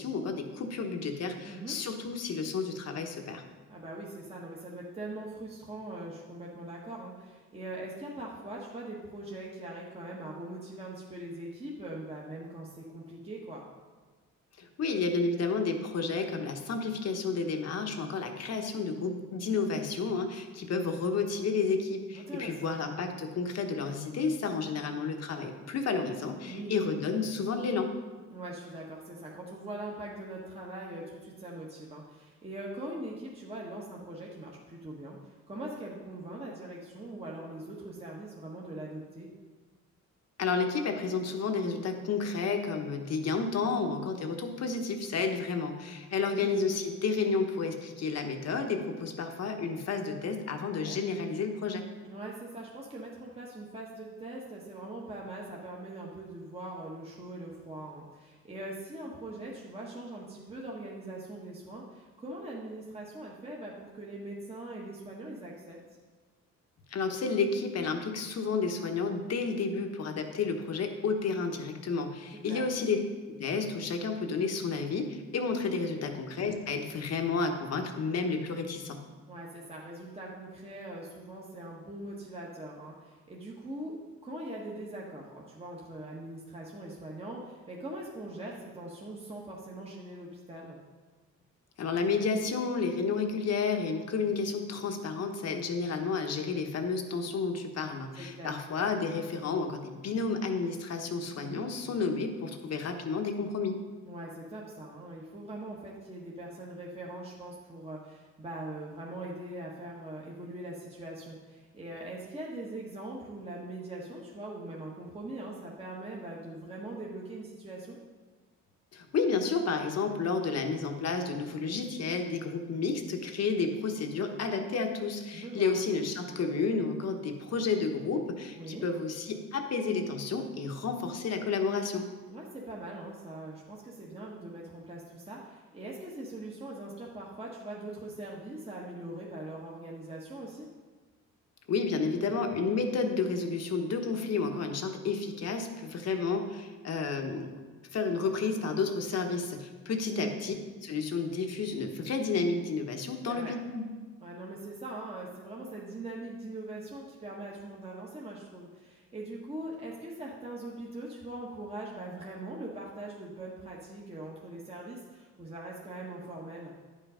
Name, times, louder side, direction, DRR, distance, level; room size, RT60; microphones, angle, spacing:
voice 1, 0.0-3.4 14.6-27.9 40.4-51.9 66.9-73.0 73.4-79.0 91.8-103.8 118.9-132.1 141.7-147.5 147.9-150.5 150.8-153.9, left 4 dB, 55° left, 5 dB, 1.2 m, -31 dB
voice 2, 1.4-1.8 3.7-13.6 22.1-22.8 26.4-26.8 28.3-39.3 46.3-46.6 50.6-51.0 52.1-65.8 72.3-72.7 75.8-76.1 79.3-90.8 98.1-98.5 101.3-101.7 104.0-118.0 125.3-125.7 128.5-128.9 132.3-140.7 150.1-150.3 153.2-153.5 154.2-166.7, right 1 dB, 20° right, -3 dB, 1.4 m, -42 dB
10.5 x 5.6 x 5.0 m, 1.4 s
cardioid pair, 90°, 30 cm